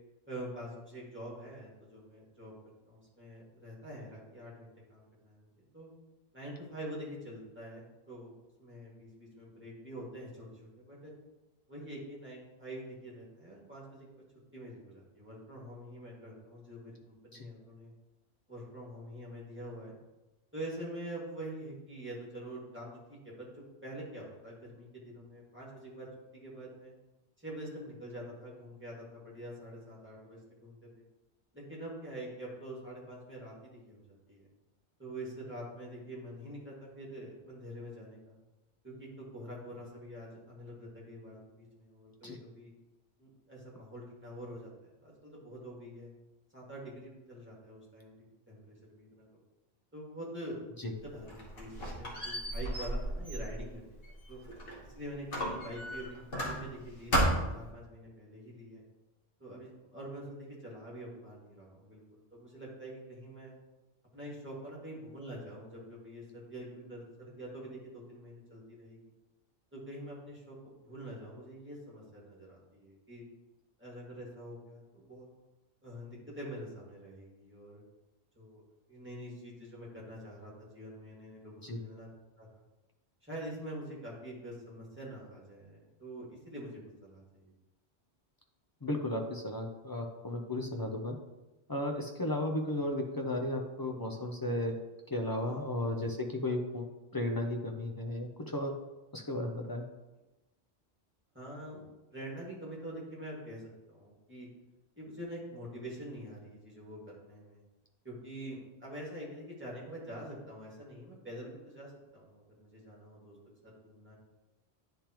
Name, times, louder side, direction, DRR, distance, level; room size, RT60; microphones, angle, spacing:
voice 1, 0.3-2.5 2.9-5.5 5.7-5.9 6.3-8.3 8.6-11.1 11.7-14.2 14.5-17.9 18.5-20.0 20.5-26.1 26.3-26.9 27.4-30.8 31.5-34.4 35.0-38.3 38.8-42.7 43.2-46.1 46.5-48.2 48.5-49.3 49.9-54.0 54.3-54.4 54.9-58.8 59.4-63.5 64.1-69.0 69.7-73.3 73.8-75.3 75.8-77.8 78.4-78.6 78.9-82.1 82.4-82.5 83.2-87.5 95.4-95.7 101.3-101.9 102.1-104.5 105.0-107.6 108.0-113.4 113.6-114.1, right 1 dB, 10° right, -5 dB, 1.9 m, -45 dB
Squeak, 51.0-54.8 55.3-56.8 57.1-57.7, equal, 55° left, 1.5 m, -34 dB
voice 2, 88.8-91.2 91.7-94.8 95.1-96.9 97.1-98.7 99.1-99.8, left 1 dB, 35° left, 2 dB, 0.4 m, -34 dB
10.0 x 3.5 x 2.9 m, 1.0 s
omnidirectional pair, 1.1 m